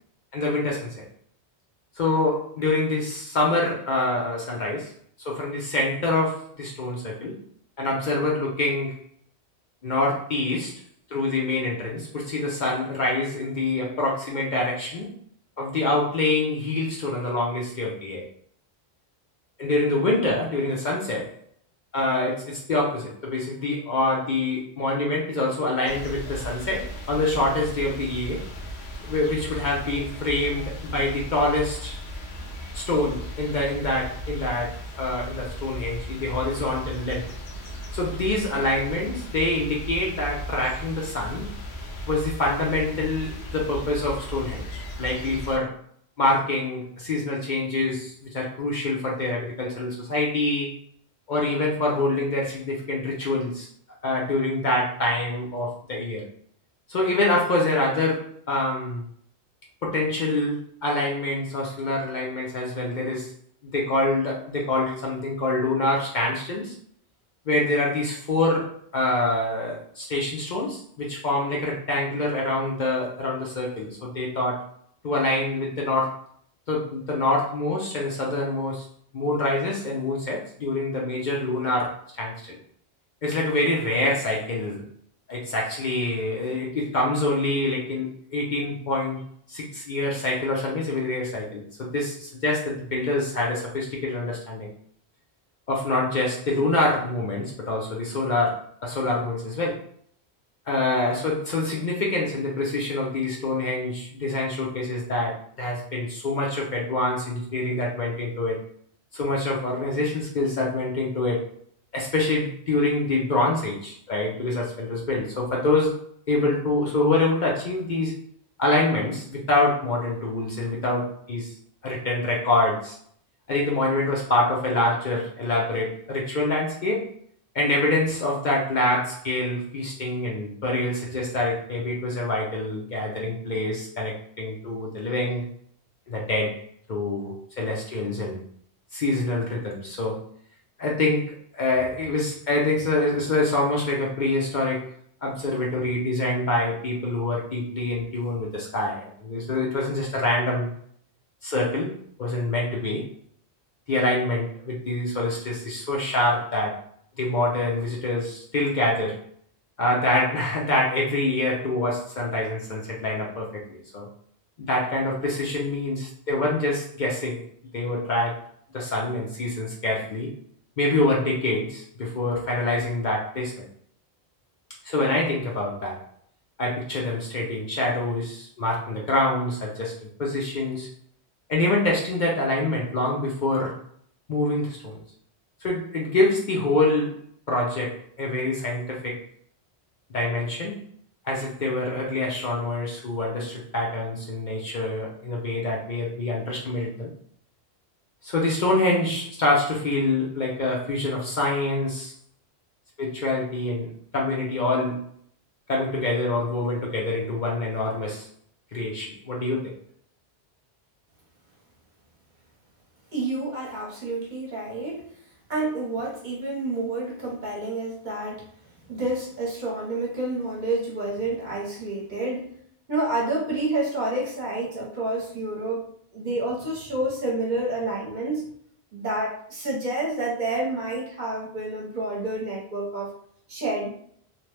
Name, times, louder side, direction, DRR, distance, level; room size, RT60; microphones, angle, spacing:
voice 1, 0.3-1.0 1.9-4.9 5.2-7.4 7.8-9.0 9.8-10.8 11.1-15.1 15.6-18.2 19.6-21.3 21.9-28.4 29.1-32.0 32.7-37.3 37.9-41.5 42.1-45.7 46.2-50.8 51.3-53.7 54.0-56.2 56.9-59.0 59.8-63.3 63.6-66.7 67.5-74.7 75.0-76.2 76.7-78.9 79.1-82.6 83.2-84.9 85.3-89.2 89.5-94.7 95.7-99.8 100.7-108.6 109.1-111.5 111.9-116.0 116.3-118.1 118.6-121.6 121.8-123.0 123.5-127.1 127.5-135.4 136.1-136.6 136.9-138.4 138.9-140.2 140.8-144.9 145.2-150.7 151.4-153.0 153.9-156.8 157.2-159.2 159.8-164.1 164.6-167.4 167.7-168.5 168.7-170.3 170.8-173.7 174.8-176.0 176.6-179.9 180.2-180.9 181.5-183.8 184.3-185.0 185.6-187.2 187.5-189.2 190.1-190.8 191.2-197.1 198.2-202.1 203.0-205.0 205.7-208.3 208.7-209.7, left 2 dB, 55° left, -2 dB, 0.6 m, -26 dB
sound 1, 25.8-45.6, equal, 90° left, 0.9 m, -36 dB
voice 2, 213.1-215.0 215.5-218.5 218.9-222.6 222.9-225.9 226.1-228.4 228.9-233.1 233.5-233.9, right 2 dB, 50° right, -3 dB, 0.9 m, -29 dB
2.9 x 2.1 x 3.1 m, 0.63 s
omnidirectional pair, 1.1 m